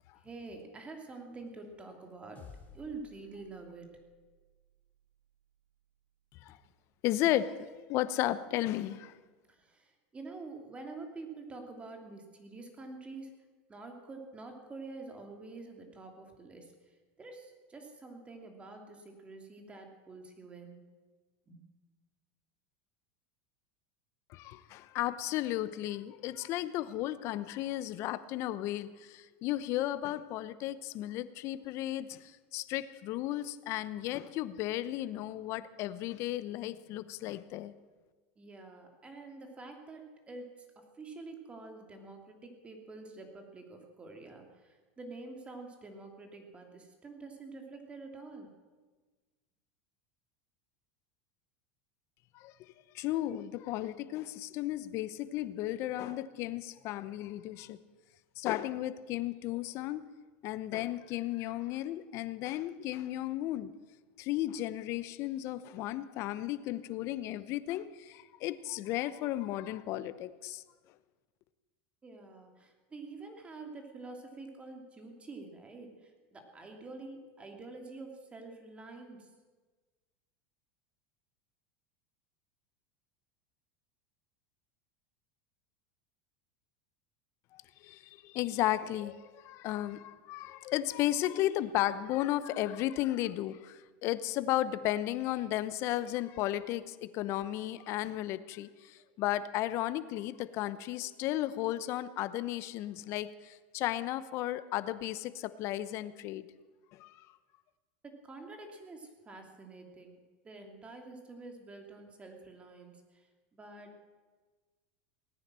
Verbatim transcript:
Hey, I have something to talk about. You'll really love it. Is it? What's up? Tell me. You know, whenever people talk about mysterious countries, North, Ko- North Korea is always at the top of the list. There's just something about the secrecy that pulls you in. Absolutely. It's like the whole country is wrapped in a veil. You hear about politics, military parades, strict rules, and yet you barely know what everyday life looks like there. Yeah, and the fact that it's officially called the Democratic People's Republic of Korea. The name sounds democratic, but the system doesn't reflect that at all. True, the political system is basically built around the Kim's family leadership, starting with Kim Tu Sung, and then Kim Jong il, and then Kim Jong Un. Three generations of one family controlling everything. It's rare for a modern politics. Yeah, they even have that philosophy called Juchi, right? The ideology ideology of self-reliance. Exactly. Um, it's basically the backbone of everything they do. It's about depending on themselves in politics, economy, and military. But ironically, the country still holds on other nations like China for other basic supplies and trade. The contradiction is fascinating. Their entire system is built on self-reliance, but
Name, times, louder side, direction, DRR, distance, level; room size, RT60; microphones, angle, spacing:
voice 1, 0.2-2.4 2.7-4.0 9.6-13.3 13.7-16.7 17.2-20.9 21.5-21.6 38.4-48.5 72.0-79.3 108.0-110.2 110.4-113.0 113.5-114.1, right 3 dB, 20° right, 3 dB, 3.0 m, -47 dB
sound 1, 2.4-6.9, left 4 dB, 30° left, 3.2 m, -58 dB
voice 2, 7.0-9.1 24.3-37.7 52.3-52.5 52.9-57.8 58.4-60.0 60.4-63.7 64.2-70.6 87.5-106.5 106.9-107.3, left 14 dB, 55° left, 14 dB, 0.9 m, -34 dB
18.0 x 9.8 x 7.6 m, 1.3 s
supercardioid pair, 110°, 6 cm